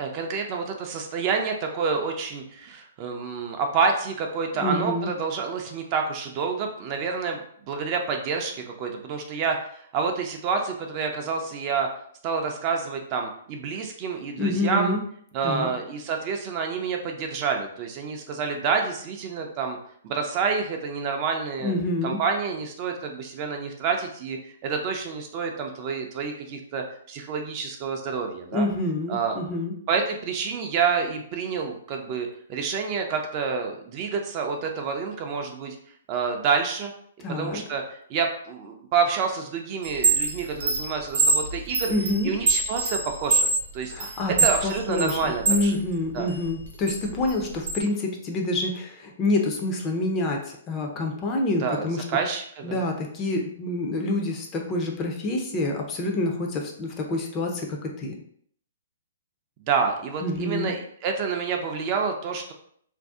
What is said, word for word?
Э, конкретно вот это состояние такое очень, эм, апатии какой-то, оно Мгм. продолжалось не так уж и долго. Наверное, благодаря поддержке какой-то. Потому что я о вот этой ситуации, в которой я оказался, я стал рассказывать там и близким, и Мгм друзьям. мгм. Так. Э, и, соответственно, они меня поддержали. То есть они сказали: "Да, действительно, там, бросай их, это ненормальные Мгм. компания, не стоит как бы себя на них тратить, и это точно не стоит там твои твоих каких-то психологического здоровья", да. Мгм А, мгм. по этой причине я и принял как бы решение как-то двигаться от этого рынка, может быть, э, дальше. Потому Так. что я, м, пообщался с другими людьми, которые занимаются разработкой игр, и у Мгм. них ситуация похожа. То есть А, то это есть абсолютно похоже. нормально так жить. Мгм Да. мгм. То есть ты понял, что в принципе тебе даже нету смысла менять, а, компанию, Да, потому что, заказчика, да. да, такие, м, люди с такой же профессией абсолютно находятся в с в такой ситуации, как и ты. Да, и вот именно Мгм. это на меня повлияло, то, что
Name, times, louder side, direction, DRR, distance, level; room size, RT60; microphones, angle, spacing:
voice 1, 0.0-7.4 7.7-9.6 9.9-11.9 12.2-14.9 15.3-19.8 20.0-21.8 22.0-28.7 29.1-29.4 29.9-35.8 36.1-36.9 37.3-37.8 38.1-41.9 42.2-45.8 46.1-46.3 51.6-52.8 59.7-62.5, right 5 dB, 35° right, 3 dB, 0.4 m, -28 dB
voice 2, 4.6-5.1 14.4-15.0 15.4-15.7 21.6-22.2 28.5-29.7 37.2-37.6 41.9-42.3 43.9-52.0 52.6-58.2 60.2-60.7, left 2 dB, 25° left, 2 dB, 0.5 m, -27 dB
Chime, 39.8-45.7 46.1-47.8, right 4 dB, 60° right, 0.8 m, -24 dB
2.5 x 2.0 x 3.5 m, 0.63 s
hypercardioid pair, 150°, 0 cm